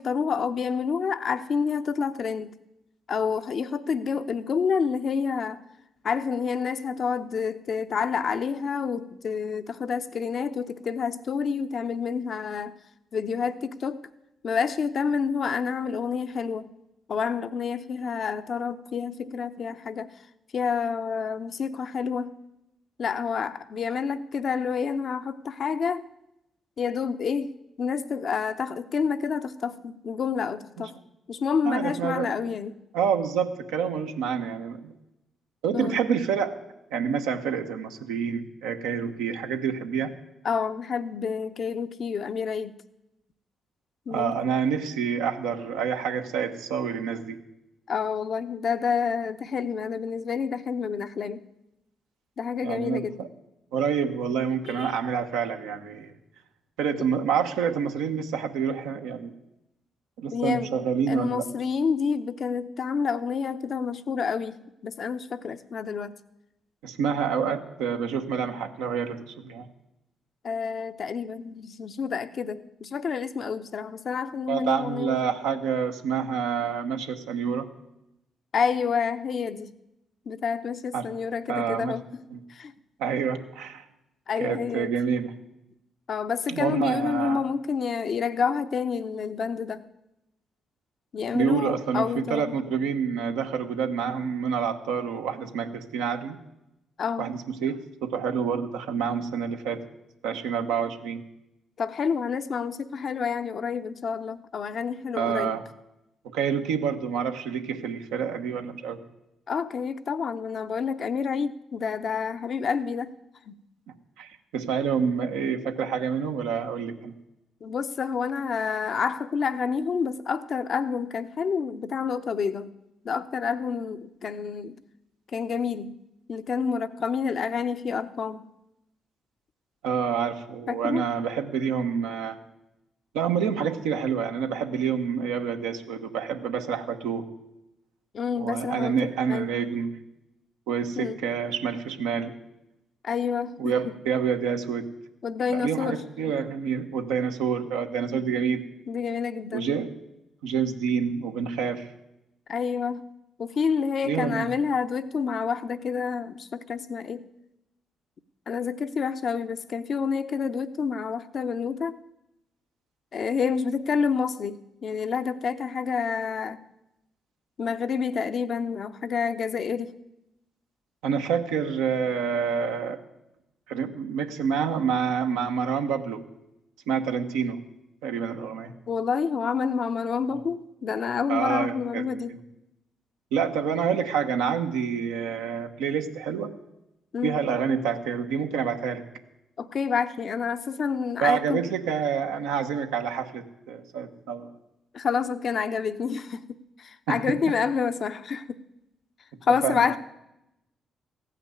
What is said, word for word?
بيختاروها او بيعملوها عارفين ان هي هتطلع ترند، او يحط الجو الجملة اللي هي عارف ان هي الناس هتقعد ت- تعلق عليها وتاخدها سكرينات وتكتبها ستوري وتعمل منها فيديوهات تيك توك. مبقاش يهتم ان هو انا اعمل اغنية حلوة او اعمل اغنية فيها طرب، فيها فكرة، فيها حاجة، فيها موسيقى حلوة. لا، هو بيعمل لك كده اللي هو ايه، انا هحط حاجة يا دوب ايه الناس تبقى تاخد كلمة كده تخطفها، جملة او مش تخطفها، مش مهم عارف ملهاش معنى اوي بقى. يعني. اه بالظبط، الكلام ملوش معنى يعني. لو انت اه. بتحب الفرق، يعني مثلا فرقة المصريين، آه، كايروكي، الحاجات دي بتحبيها؟ اه بحب كايروكي وأمير عيد. مم. آه انا نفسي احضر اي حاجة في ساقية الصاوي للناس دي. اه والله ده ده ده حلم، انا بالنسبة لي ده حلم من احلامي، ده حاجة يعني جميلة أنا جدا. قريب والله ممكن انا اعملها فعلا يعني. فرقة الم... ما اعرفش فرقة المصريين لسه حد بيروح يعني، لسه هي شغالين ولا لا؟ المصريين دي ب- كانت عاملة أغنية كده مشهورة قوي، بس أنا مش فاكرة اسمها دلوقتي. اسمها اوقات بشوف ملامحك، لو هي اللي تقصديها. آه تقريبا، بس مش متأكدة، مش فاكرة الاسم قوي بصراحة، بس أنا عارفة إن هما كانت ليهم أغنية عاملة مشهورة. حاجة اسمها ماشية سنيورة. أيوة هي دي، بتاعت ماشية عارف. السنيورة كده آه كده اهو. ماشية سنيورة. ايوه. أيوة كانت هي دي. جميلة. اه بس كانوا هم بيقولوا ان هما ممكن ي- يرجعوها تاني للبند ده، بيقولوا يعملوه اصلا، او وفي ثلاث يطوروا. مطربين دخلوا جداد معاهم، منى العطار وواحدة اسمها كريستينا عدلي. واحد اه. اسمه سيف صوته حلو برضه، دخل معاهم السنة اللي فاتت في ألفين وأربعة وعشرين. طب حلو، هنسمع موسيقى حلوة يعني قريب ان شاء الله، او اغاني حلوة قريب. آه وكايروكي برضه، معرفش ليكي في الفرقة دي ولا مش قوي. اه كيك طبعا، ما انا بقول لك امير عيد ده ده حبيب قلبي ده. تسمعي لهم ايه؟ فاكرة حاجة منهم ولا أقول لك أنا؟ بص هو انا عارفة كل اغانيهم، بس اكتر البوم كان حلو بتاع نقطة بيضاء، ده اكتر البوم كان كان جميل، اللي كان مرقمين الاغاني فيه ارقام. اه عارفه، فاكره. وأنا بحب ليهم آه لا، هم ليهم حاجات كتيرة حلوة يعني. أنا بحب ليهم يا أبيض يا أسود، وبحب بسرح وأتوه، امم بسرح وأنا ن... واتوه أنا ايوه. نجم، مم. والسكة شمال في شمال، ايوه. ويا يا ابيض يا اسود. لا ليهم والديناصور حاجات كتيرة جميلة، والديناصور، آه، الديناصور دي جميل. دي جميلة جدا. وجي... وجيمس دين وبنخاف. ايوه. وفي اللي هي كان ليهم. عاملها دويتو مع واحدة كده مش فاكرة اسمها ايه، انا ذاكرتي وحشة اوي، بس كان في اغنية كده دويتو مع واحدة بنوتة. آه، هي مش بتتكلم مصري، يعني اللهجة بتاعتها حاجة مغربي تقريبا او حاجة جزائري. انا فاكر آه، ميكس معاها مع مع مروان بابلو، اسمها تارانتينو تقريبا الأغنية. والله هو عمل مع مروان بابلو ده، انا اول مرة اعرف اه المعلومة دي. تارانتينو. لا طب انا هقول لك حاجة، انا عندي آه، بلاي ليست حلوة فيها مم. الأغاني بتاعت كايرو دي، ممكن ابعتها لك. اوكي بعتلي، انا اساسا لو عاي- عجبت كنت. لك آه، انا هعزمك على حفلة آه، سعيد الصغر. خلاص اوكي انا عجبتني. عجبتني من قبل ما اسمعها. خلاص اتفقنا. ابعت.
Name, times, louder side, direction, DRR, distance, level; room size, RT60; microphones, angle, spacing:
voice 1, 0.0-2.5 3.1-5.6 6.0-12.7 13.1-14.0 14.4-16.7 17.1-20.1 20.5-22.3 23.0-26.0 26.8-30.9 31.3-32.8 35.7-36.0 40.4-42.7 44.1-44.4 47.9-51.4 52.4-53.2 54.6-54.9 56.9-57.1 60.3-60.7 61.1-64.6 64.8-66.1 70.4-75.2 78.5-79.7 80.3-82.0 82.5-82.7 84.3-84.9 86.1-89.8 91.1-92.5 97.0-97.3 101.8-105.6 109.5-113.1 113.5-113.6 117.6-122.7 123.0-124.8 125.3-125.9 126.3-128.4 130.7-131.1 138.1-139.5 141.0-141.2 143.0-143.8 145.2-146.0 148.9-149.7 152.5-153.0 153.4-157.2 158.5-162.0 163.1-166.6 167.6-169.9 178.9-182.4 187.1-187.4 189.6-191.6 194.9-198.6 199.4-200.0, left 6 dB, 60° left, 11 dB, 0.8 m, -28 dB
voice 2, 31.6-32.3 32.9-34.9 35.6-36.6 36.9-40.1 44.1-47.4 52.6-53.1 53.7-56.1 56.8-59.3 60.2-61.5 66.8-69.7 74.5-77.7 80.9-81.1 81.5-81.9 82.3-82.4 83.0-83.8 84.4-85.3 86.5-87.4 91.3-96.4 97.2-99.8 100.2-101.2 105.1-105.6 106.2-109.0 114.2-117.1 129.8-132.4 133.1-137.3 138.4-139.9 140.7-142.3 143.6-144.9 145.5-148.6 149.5-149.9 150.4-151.9 154.0-154.5 171.0-173.0 173.7-176.2 176.9-177.6 178.0-178.7 181.3-182.4 183.3-186.5 187.2-189.0 191.2-194.5 197.1-197.2 199.6-199.8, right 7 dB, 80° right, 5 dB, 1.1 m, -28 dB
15.0 x 5.9 x 9.3 m, 0.89 s
hypercardioid pair, 40°, 0 cm